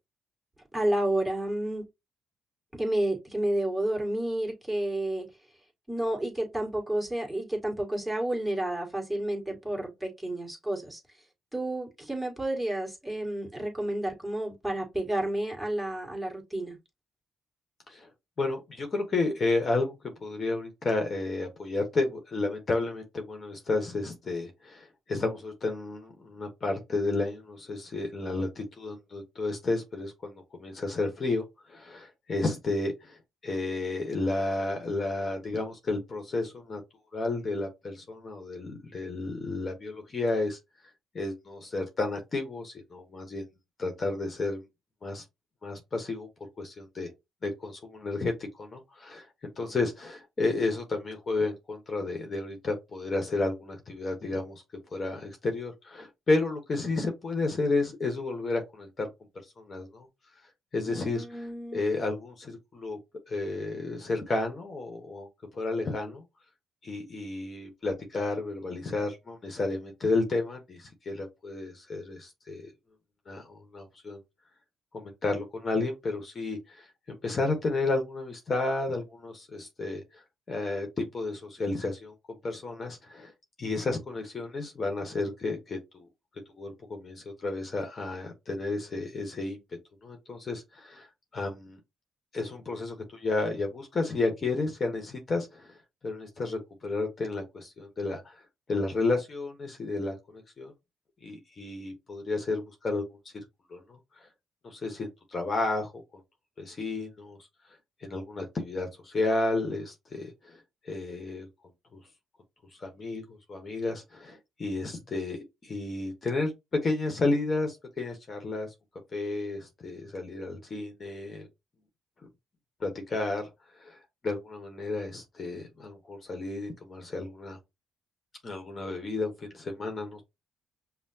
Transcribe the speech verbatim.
a la hora, mm, que me que me debo dormir, que no y que tampoco sea y que tampoco sea vulnerada fácilmente por pequeñas cosas. ¿Tú qué me podrías, em, recomendar como para pegarme a la a la rutina? Bueno, yo creo que, eh, algo que podría ahorita, eh, apoyarte, bu lamentablemente, bueno, estás, este, estamos ahorita en un una parte del año, no sé si en la latitud donde tú estés, pero es cuando comienza a hacer frío. Este, eh, la la digamos que el proceso natural de la persona o del del la biología es es no ser tan activo, sino más bien tratar de ser más más pasivo por cuestión de de consumo energético, ¿no? Entonces, e eso también juega en contra de de ahorita poder hacer alguna actividad, digamos, que fuera exterior. Pero lo que sí se puede hacer es es volver a conectar con personas, ¿no? Es decir, Mm, eh, algún círculo, eh, cercano o o aunque fuera lejano, y y platicar, verbalizar, no necesariamente del tema, ni siquiera puede ser, este, una una opción comentarlo con alguien, pero sí empezar a tener alguna amistad, algunos, este, eh, tipo de socialización con personas, y esas conexiones van a hacer que que tu que tu cuerpo comience otra vez a a tener ese ese ímpetu, ¿no? Entonces, am, es un proceso que tú ya ya buscas y ya quieres, ya necesitas, pero necesitas recuperarte en la cuestión de la de las relaciones y de la conexión, y y podría ser buscar algún círculo, ¿no? No sé si en tu trabajo, con tus vecinos, en alguna actividad social, este, eh, con tus con tus amigos o amigas, y, este, y tener pequeñas salidas, pequeñas charlas, un café, este, salir al cine, pl platicar, de alguna manera, este, a lo mejor salir y tomarse alguna alguna bebida un fin de semana, ¿no?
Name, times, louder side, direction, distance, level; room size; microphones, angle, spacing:
voice 1, 0.7-1.9 2.7-5.2 5.9-11.0 11.5-16.8 60.9-61.8, right 1 dB, 5° right, 1.8 m, -30 dB
voice 2, 18.4-36.8 37.1-40.6 41.1-43.5 43.8-44.6 45.0-45.2 45.6-46.3 46.6-47.1 47.4-48.3 48.6-49.3 49.6-54.6 54.9-59.1 59.6-60.1 60.7-63.0 63.3-65.3 65.5-66.2 66.8-72.7 73.3-74.2 74.9-80.0 80.5-83.3 83.6-86.1 86.6-89.6 90.0-91.1 91.3-91.8 92.3-95.8 96.0-98.4 98.7-100.7 101.2-103.4 103.7-104.3 104.6-106.0 106.6-107.4 108.0-110.6 110.8-111.5 111.9-112.0 112.8-118.7 119.1-121.5 122.8-123.5 123.8-124.0 124.2-127.6 128.4-130.2, left 3 dB, 40° left, 1.0 m, -32 dB
5.6 x 2.1 x 2.7 m
cardioid pair, 90°, 0 cm